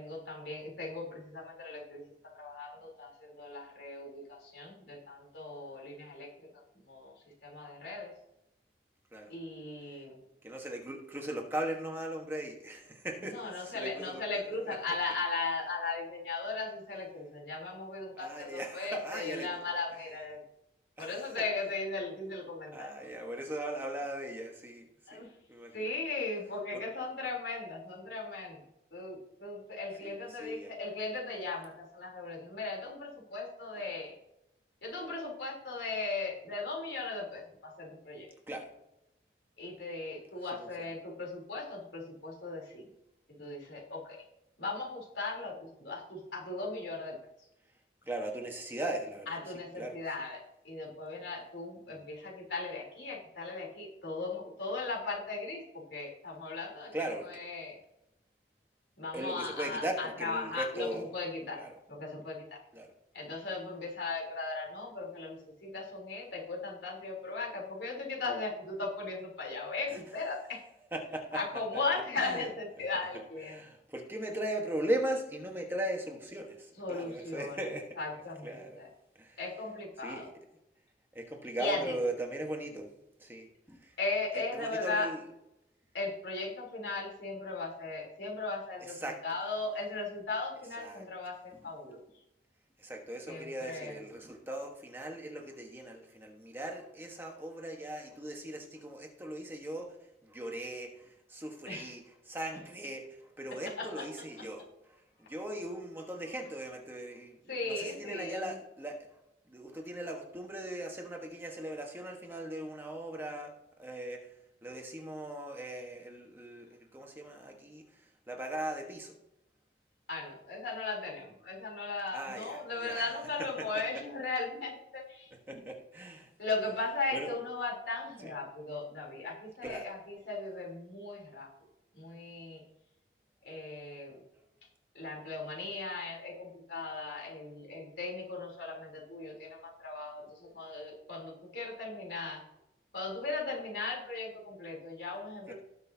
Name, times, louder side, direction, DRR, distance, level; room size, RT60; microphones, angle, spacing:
voice 1, 0.0-2.0 2.3-6.3 6.8-7.1 7.4-8.1 9.3-10.2 13.2-20.4 21.0-22.9 25.1-25.3 25.7-28.6 28.9-34.1 34.8-38.3 39.6-42.9 43.4-44.2 44.6-47.2 49.3-56.9 57.2-57.8 59.0-60.9 61.1-61.6 61.9-62.6 63.1-70.6 71.3-73.6 76.8-77.7 78.0-78.9 79.4-80.3 81.6-82.0 84.0-85.1 85.9-89.0 89.2-92.0 93.3-94.0 101.7-101.9 103.8-104.1 104.4-104.5 107.5-108.5 120.1-125.6 126.4-131.5 131.9-132.6 133.4-134.2 134.9-142.4 142.9-145.5, left 3 dB, 75° left, -2 dB, 3.5 m, -37 dB
voice 2, 10.4-14.2 14.7-14.8 18.2-19.5 21.0-21.4 22.7-25.2 25.5-25.7 26.7-26.8 30.0-30.7 33.8-33.9 38.5-38.7 40.6-40.7 48.1-49.4 49.7-50.0 51.9-52.0 56.9-57.3 59.1-61.1 61.5-61.8 62.7-62.9 69.9-70.0 70.9-71.4 72.2-72.5 73.5-78.0 78.4-78.8 79.2-79.4 80.0-80.3 81.1-82.9 83.2-84.0 84.3-85.2 88.8-89.2 90.8-91.0 92.8-100.0 100.2-109.2 109.5-114.3 114.6-119.1 122.1-123.1 123.6-123.8 125.5-126.3 127.1-127.3 128.2-128.3 129.6-129.8 145.5-145.6, right 1 dB, 10° right, 1 dB, 1.3 m, -39 dB
18.5 x 6.4 x 2.8 m, 0.87 s
head